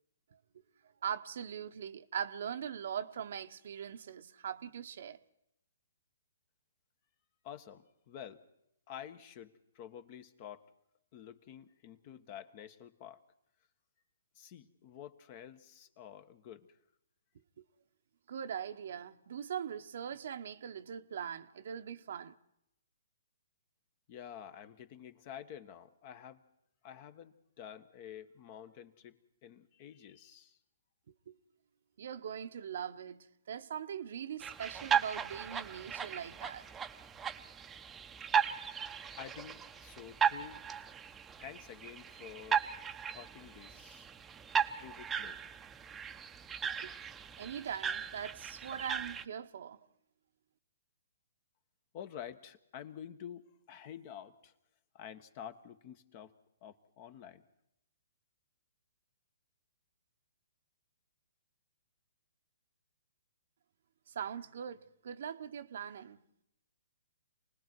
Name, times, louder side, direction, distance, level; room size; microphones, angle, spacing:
voice 1, 1.0-5.2 18.3-22.3 31.3-31.4 32.0-36.6 46.8-46.9 47.4-49.8 64.1-66.2, right 8 dB, 60° right, 1.0 m, -41 dB
voice 2, 7.4-8.4 8.9-10.6 11.1-13.2 14.3-16.8 24.1-26.4 26.8-30.6 38.1-40.6 41.4-42.6 43.1-44.1 44.8-45.4 51.9-54.5 54.9-56.3 56.6-57.4, left 9 dB, 40° left, 1.6 m, -49 dB
sound 1, 34.4-49.2, right 7 dB, 15° right, 0.9 m, -37 dB
28.5 x 19.5 x 4.7 m
hypercardioid pair, 135°, 0 cm